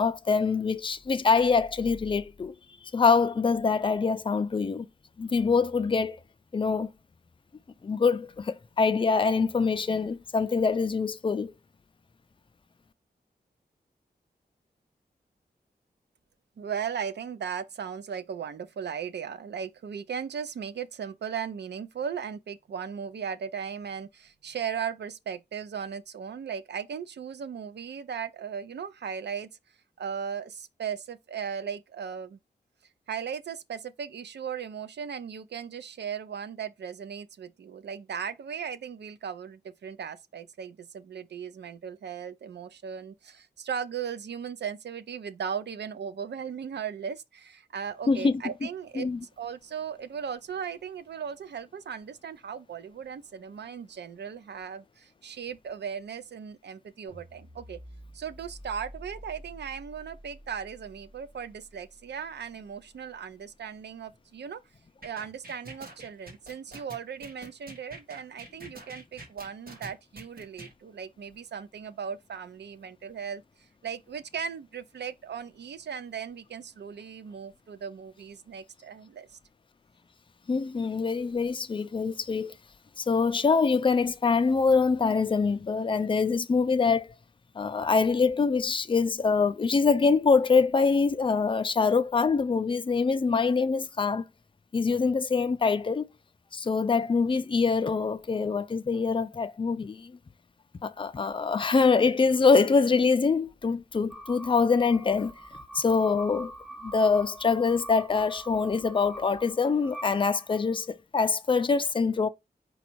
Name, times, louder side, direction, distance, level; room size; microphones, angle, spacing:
voice 1, 0.0-2.5 2.9-4.9 5.2-6.2 6.5-6.9 7.8-11.5 48.1-48.4 49.0-49.2 80.5-82.5 83.0-87.1 87.6-94.2 94.7-96.1 96.5-100.1 100.8-105.3 105.7-106.5 106.8-112.3, left 4 dB, 30° left, 0.4 m, -24 dB
voice 2, 16.6-29.5 30.0-32.4 33.1-49.1 49.4-57.8 58.1-64.6 65.0-79.3, right 7 dB, 90° right, 0.5 m, -37 dB
sound 1, 57.1-63.4, equal, 35° right, 3.2 m, -49 dB
sound 2, 65.0-70.7, right 2 dB, 60° right, 1.4 m, -45 dB
sound 3, 104.1-110.9, right 1 dB, 5° right, 0.8 m, -45 dB
5.1 x 2.3 x 4.4 m
wide cardioid pair, 105°, 17 cm